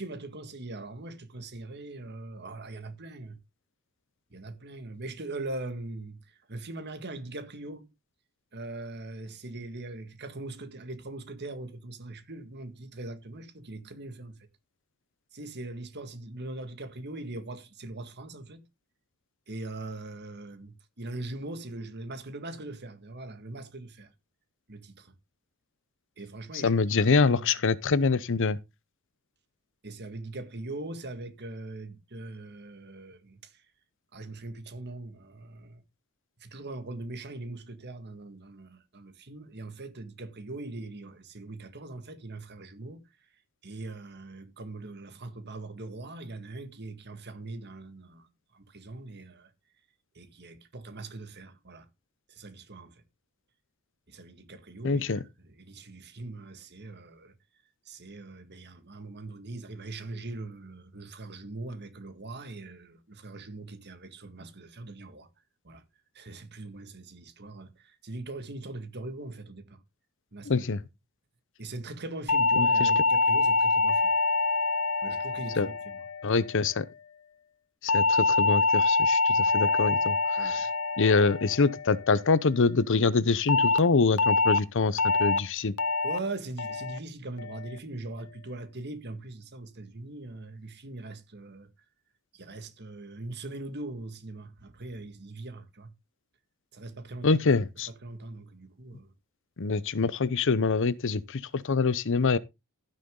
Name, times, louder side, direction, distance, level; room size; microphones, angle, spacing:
voice 1, 0.0-3.4 4.3-7.9 8.5-14.4 15.3-18.6 19.5-24.1 24.7-25.1 26.2-26.8 27.2-27.5 29.8-33.6 34.1-35.8 36.4-43.0 43.6-49.5 50.2-51.9 52.3-53.0 54.1-57.3 57.9-65.3 65.6-65.8 66.1-69.8 70.3-70.6 71.6-74.1 75.0-76.0 80.4-80.7 86.0-91.7 92.3-95.9 96.7-97.4 98.0-99.1, right 2 dB, 50° right, 1.9 m, -41 dB
voice 2, 26.6-28.6 54.8-55.2 70.5-70.8 72.6-72.9 75.6-75.7 76.2-76.9 77.8-80.7 81.0-85.7 97.2-97.9 99.6-102.4, left 4 dB, 60° left, 0.7 m, -25 dB
sound 1, 72.3-76.7 77.9-82.3 83.5-83.8 84.2-84.6 85.0-85.4 85.8-86.2 86.6-87.0 87.4-87.8, left 3 dB, 80° left, 1.0 m, -25 dB
15.0 x 6.6 x 3.8 m
head